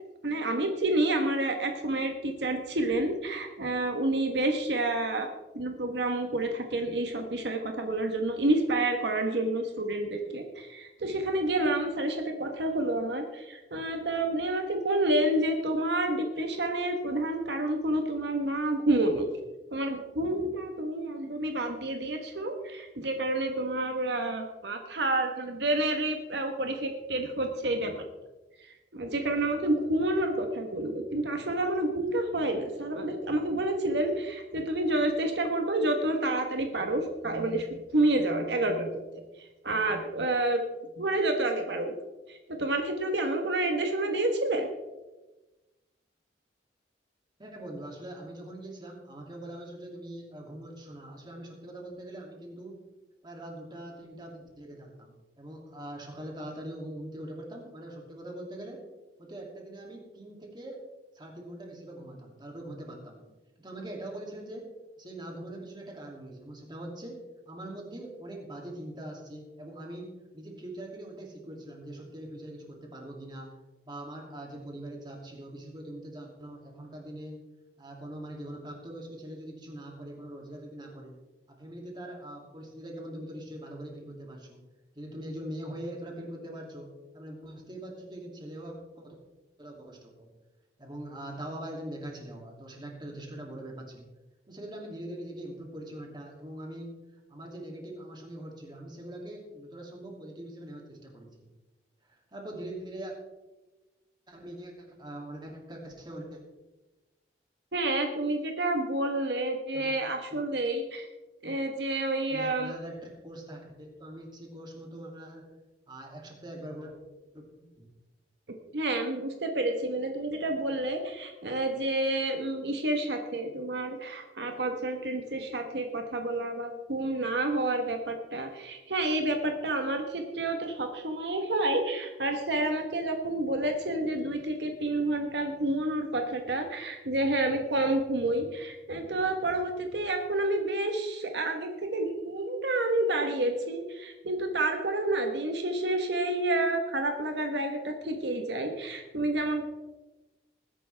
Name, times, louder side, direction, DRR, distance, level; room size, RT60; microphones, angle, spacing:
voice 1, 0.2-5.3 5.5-19.3 19.7-28.0 28.9-39.0 39.6-40.6 41.0-41.9 42.3-44.7 107.7-111.1 111.4-112.8 118.7-149.7, right 2 dB, 75° right, 4 dB, 1.3 m, -29 dB
voice 2, 47.4-52.8 53.2-58.8 59.2-60.8 61.1-63.3 63.6-64.7 65.0-73.5 73.8-77.4 77.8-81.2 81.5-84.6 84.9-89.2 89.6-90.3 90.8-94.1 94.5-97.0 97.3-101.5 102.1-103.1 104.3-106.4 109.7-110.0 110.3-110.4 112.3-115.5 115.9-116.9 117.3-117.9, right 1 dB, 25° right, 0 dB, 2.7 m, -42 dB
20.5 x 10.5 x 3.5 m, 1.1 s
head